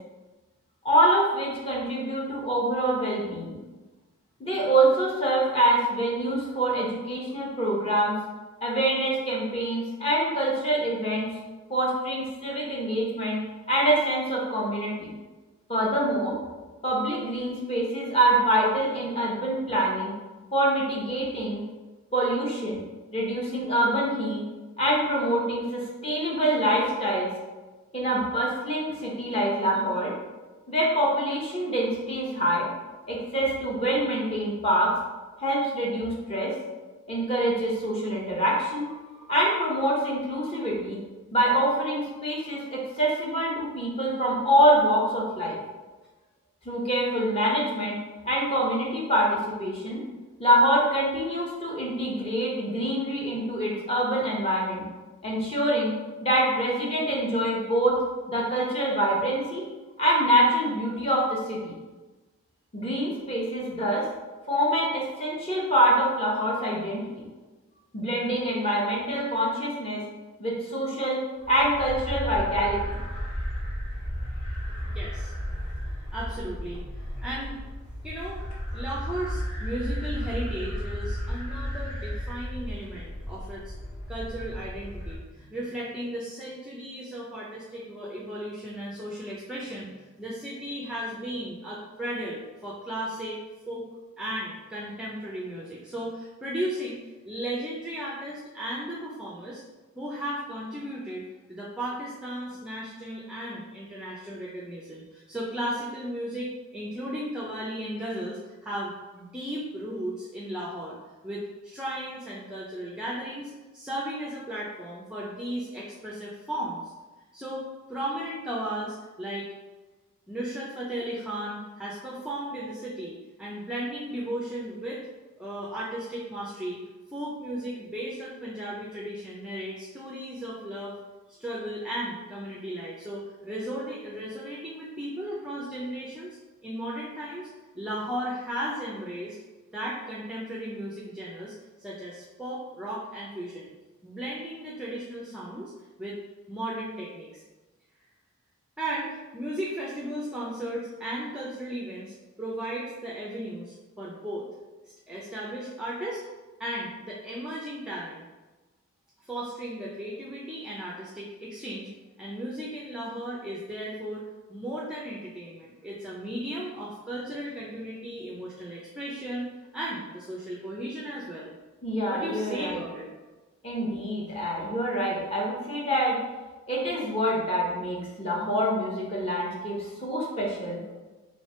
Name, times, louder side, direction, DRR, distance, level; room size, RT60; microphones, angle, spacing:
voice 1, 0.8-3.6 4.4-8.1 8.6-11.3 11.7-13.4 13.7-15.1 15.7-16.3 16.8-20.1 20.5-21.6 22.1-22.8 23.1-24.4 24.8-27.3 27.9-30.1 30.7-32.7 33.1-34.9 35.4-36.5 37.1-41.0 41.3-45.6 46.6-48.0 48.3-49.3 49.6-50.0 50.4-54.8 55.2-55.9 56.2-57.9 58.3-59.6 60.0-61.7 62.7-64.0 64.5-67.1 67.9-70.0 70.4-71.2 71.5-72.8 171.8-172.8 173.6-176.2 176.7-179.8 180.0-180.8, right 1 dB, 25° left, -3 dB, 0.9 m, -25 dB
sound 1, 71.4-85.1, equal, 75° left, 1.1 m, -34 dB
voice 2, 74.9-75.3 76.0-77.6 78.0-78.4 78.7-83.7 84.1-89.9 90.2-93.4 93.7-93.8 94.2-97.0 97.2-99.6 100.0-111.0 111.2-116.9 117.3-117.6 117.9-119.5 120.3-125.1 125.4-126.8 127.1-131.0 131.3-136.3 136.6-137.5 137.8-139.3 139.7-141.5 141.8-143.7 144.0-145.7 146.0-146.2 146.5-147.4 148.8-154.5 155.1-156.2 156.6-158.2 159.3-161.9 162.2-171.5 172.1-173.1, right 1 dB, 5° right, -6 dB, 0.4 m, -35 dB
3.3 x 3.2 x 4.2 m, 1.2 s
head